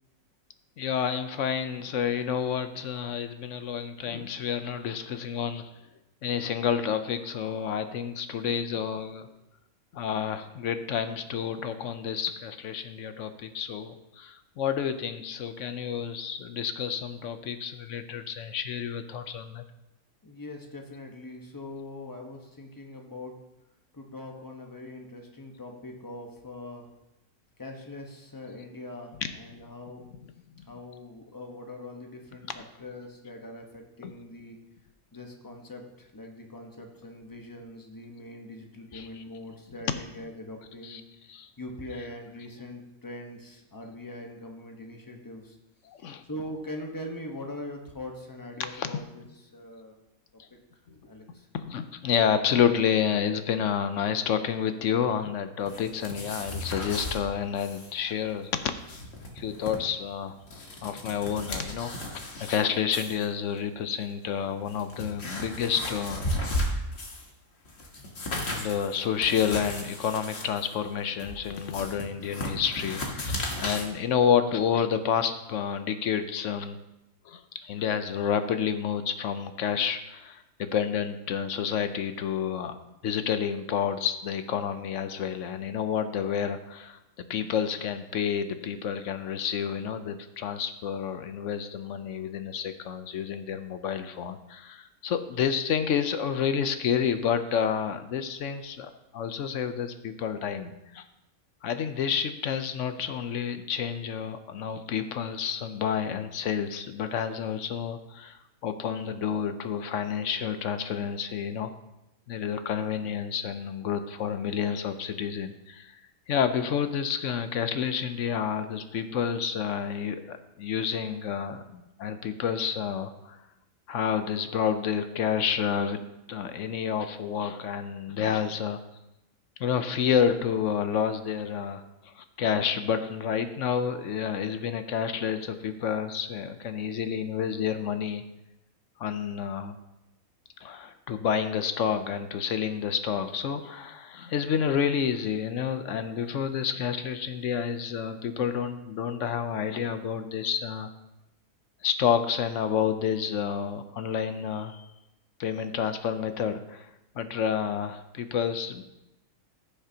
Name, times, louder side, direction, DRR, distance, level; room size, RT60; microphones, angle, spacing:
voice 1, 0.8-5.7 6.2-9.3 9.9-19.6 29.2-29.3 34.0-34.1 38.9-39.2 40.8-41.0 41.3-41.5 45.9-46.2 48.6-49.0 51.5-58.6 58.9-59.0 59.4-60.3 60.8-66.2 66.6-66.7 68.2-76.8 77.3-80.4 80.7-82.8 83.0-101.0 101.6-111.7 112.3-116.0 116.3-123.4 123.9-126.0 126.3-128.8 129.6-138.2 139.0-139.8 140.6-150.9 151.8-154.8 155.4-156.9 157.1-158.8, left 8 dB, 65° left, 10 dB, 0.9 m, -29 dB
voice 2, 20.2-23.3 23.9-26.8 27.6-30.0 30.7-34.6 35.1-41.0 41.6-45.6 46.2-49.2 49.5-49.9 50.9-51.5, left 1 dB, 15° left, 2 dB, 1.0 m, -42 dB
sound 1, 55.6-57.2 57.5-57.9 58.2-58.3 58.7-59.8 60.3-62.6 62.9-63.2 64.0-64.1 64.6-67.3 67.6-73.9, left 1 dB, 45° left, 1.6 m, -35 dB
15.0 x 6.8 x 2.8 m, 0.92 s
omnidirectional pair, 1.5 m